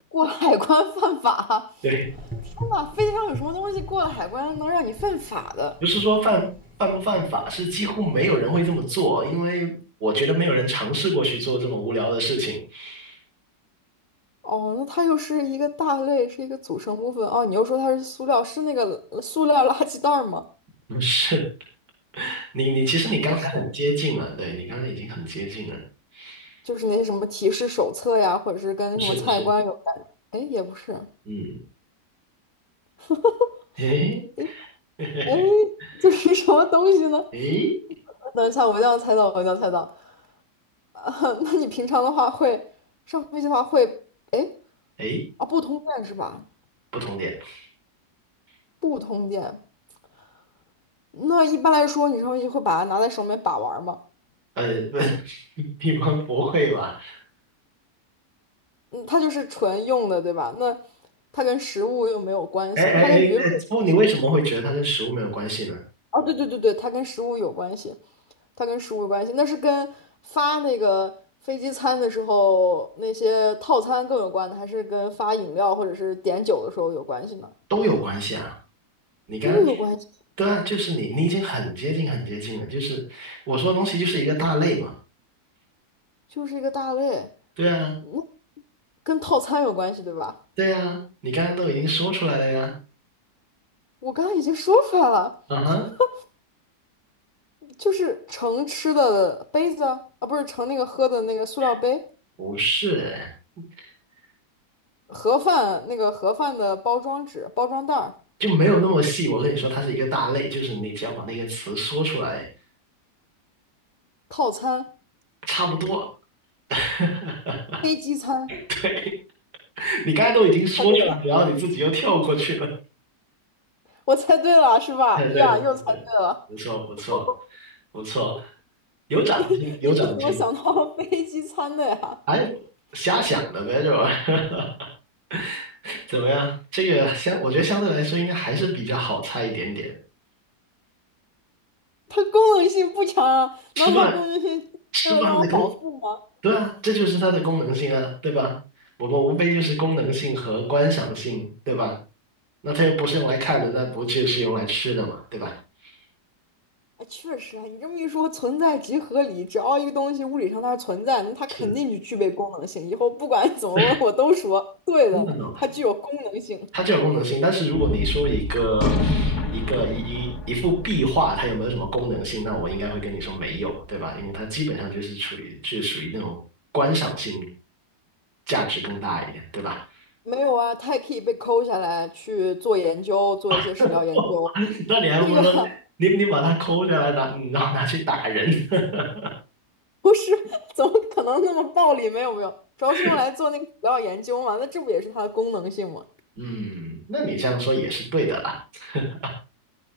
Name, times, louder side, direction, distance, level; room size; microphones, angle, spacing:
voice 1, 0.1-1.7 2.6-5.8 14.4-20.5 23.4-23.7 26.6-30.0 30.3-31.1 33.0-33.5 34.4-34.5 35.3-35.7 35.9-37.3 38.2-39.9 40.9-42.6 43.1-44.0 44.3-44.5 45.4-46.4 48.8-49.6 51.2-54.0 58.9-60.8 61.3-63.4 66.1-67.9 68.6-71.2 71.5-77.5 79.4-80.0 86.4-87.3 88.1-88.2 89.1-90.4 94.0-95.4 96.0-96.1 97.6-102.1 105.1-108.1 114.3-114.9 117.8-118.5 120.9-121.1 124.1-126.4 127.1-127.4 129.4-132.2 142.1-144.7 145.0-146.2 157.1-165.3 165.6-166.6 180.3-184.5 185.2-185.7 190.0-192.5 192.8-196.0, left 4 dB, 45° left, 0.6 m, -22 dB
Gurgling / Engine, 2.1-8.8, equal, 5° right, 4.4 m, -39 dB
voice 2, 5.8-6.5 6.8-13.2 20.9-21.4 22.1-25.8 26.1-26.5 29.0-29.4 31.3-31.6 33.8-34.7 35.0-35.4 37.3-37.8 45.0-45.2 46.9-47.7 54.6-57.2 62.8-65.8 77.7-78.5 79.3-79.6 80.4-84.9 87.6-87.9 90.6-92.7 95.5-95.9 101.6-101.7 102.4-103.3 108.4-112.5 115.5-116.1 116.7-117.8 118.5-119.1 119.8-122.7 125.2-125.6 126.6-127.2 127.9-128.5 129.1-130.4 132.3-132.5 132.9-134.7 135.3-139.9 143.8-144.1 144.9-145.7 146.4-148.5 149.0-151.9 152.6-155.5 155.8-155.9 161.6-161.7 163.8-164.0 165.1-165.5 166.7-176.4 176.7-177.5 178.5-179.8 183.5-184.2 184.5-185.6 186.0-189.3 192.9-193.1 196.4-199.4, right 1 dB, 75° right, 5.6 m, -23 dB
Gunshot gunfire, 167.7-174.3, left 3 dB, 65° left, 2.6 m, -28 dB
22.5 x 9.2 x 3.4 m
omnidirectional pair, 1.8 m